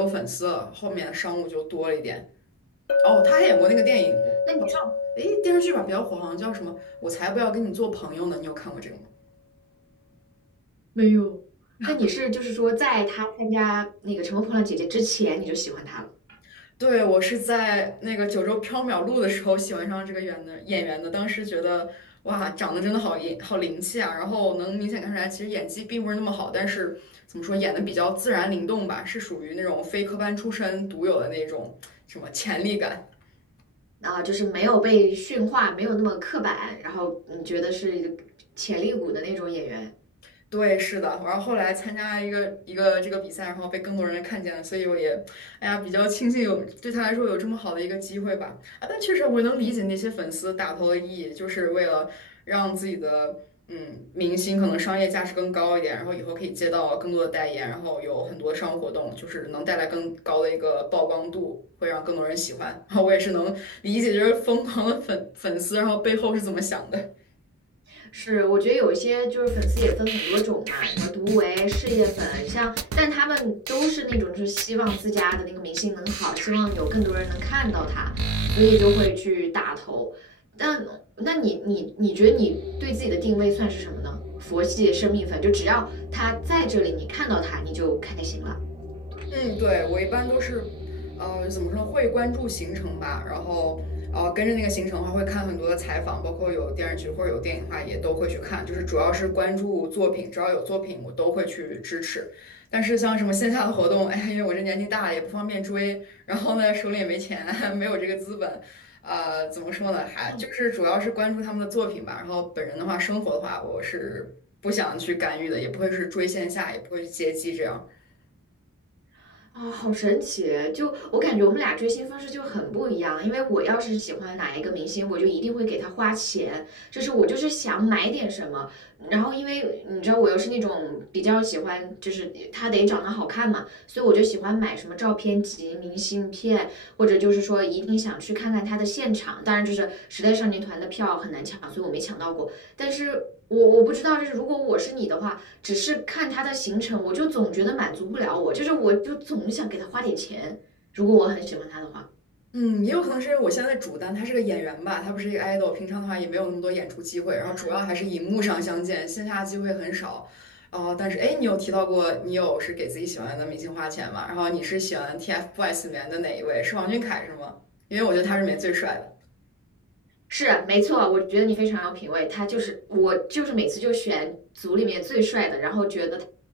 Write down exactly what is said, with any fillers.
有粉丝了，后面商务就多了一点。哦，他还演过那个电影，那你上哎电视剧吧比较火，好像叫什么“我才不要跟你做朋友呢”，你有看过这个吗？没有？那你是就是说，在他参加那个《乘风破浪姐姐》之前，你就喜欢他了？对，我是在那个《九州缥缈录》的时候喜欢上这个演的演员的，当时觉得哇，长得真的好英好灵气啊，然后能明显看出来，其实演技并不是那么好，但是怎么说，演的比较自然灵动吧，是属于那种非科班出身独有的那种什么潜力感。啊，就是没有被驯化，没有那么刻板，然后你觉得是一个潜力股的那种演员。对，是的，然后后来参加一个一个这个比赛，然后被更多人看见了，所以我也，哎呀，比较庆幸有对他来说有这么好的一个机会吧。啊，但确实我能理解那些粉丝打投的意义，就是为了让自己的嗯明星可能商业价值更高一点，然后以后可以接到更多的代言，然后有很多商务活动，就是能带来更高的一个曝光度，会让更多人喜欢。然后我也是能理解，就是疯狂的粉粉丝，然后背后是怎么想的。是，我觉得有一些就是粉丝也分很多种嘛，什么独为、事业粉，像，但他们都是那种就是希望自家的那个明星能好，希望有更多人能看到他，所以就会去打头。但那你你你觉得你对自己的定位算是什么呢？佛系生命粉，就只要他在这里，你看到他，你就开开心了。嗯，对，我一般都是，呃，怎么说，会关注行程吧，然后，呃，跟着那个行程的话，会看很多的采访，包括有电视剧或者有电影的话，也都会去看，就是主要是关注作品，只要有作品，我都会去支持。但是像什么线下的活动，哎，因为我这年纪大了，也不方便追，然后呢，手里也没钱，没有这个资本，呃，怎么说呢，还就是主要是关注他们的作品吧。然后本人的话，生活的话，我是不想去干预的，也不会是追线下，也不会去接机这样。啊，好神奇！就我感觉我们俩追星方式就很不一样，因为我要是喜欢哪一个明星，我就一定会给他花钱，就是我就是想买点什么，然后因为你知道我又是那种比较喜欢，就是他得长得好看嘛，所以我就喜欢买什么照片集、明信片，或者就是说一定想去看看他的现场。当然，就是时代少年团的票很难抢，所以我没抢到过。但是我我不知道，就是如果我是你的话，只是看他的行程，我就总觉得满足不了我，就是我就总想给他花点钱。如果我很喜欢他的话，嗯，也有可能是因为我现在主单他是个演员吧，他不是一个 idol，平常的话也没有那么多演出机会，然后主要还是荧幕上相见，线下机会很少。哦，但是哎，你有提到过你有是给自己喜欢的明星花钱吗？然后你是喜欢 TFBOYS 里面的哪一位？是王俊凯是吗？因为我觉得他是里面最帅的。是没错，我觉得你非常有品味。他就是我，就是每次就选组里面最帅的，然后觉得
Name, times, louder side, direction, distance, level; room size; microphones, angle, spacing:
voice 1, 0.0-2.2 3.0-4.4 4.7-4.9 5.2-9.1 11.8-12.0 16.4-33.0 40.5-53.4 53.7-67.1 89.3-90.7 91.2-93.8 94.1-114.3 114.6-117.9 152.5-167.6 167.9-169.1, left 2 dB, 45° left, 0.6 m, -26 dB
Chink clink, 2.9-6.9, left 5 dB, 75° left, 0.4 m, -22 dB
voice 2, 10.9-11.4 11.9-16.1 34.0-38.1 38.6-39.9 67.9-80.3 80.6-88.5 110.3-110.4 119.5-143.2 143.5-150.6 150.9-152.0 157.4-157.8 170.3-176.2, right 2 dB, 50° right, 0.8 m, -24 dB
sound 1, 69.5-73.0 73.4-73.5 73.7-74.2 74.6-75.4 75.8-75.9 76.1-79.1, right 3 dB, 80° right, 0.4 m, -28 dB
sound 2, 82.2-99.4, left 1 dB, 20° right, 0.5 m, -34 dB
2.5 x 2.3 x 2.6 m
head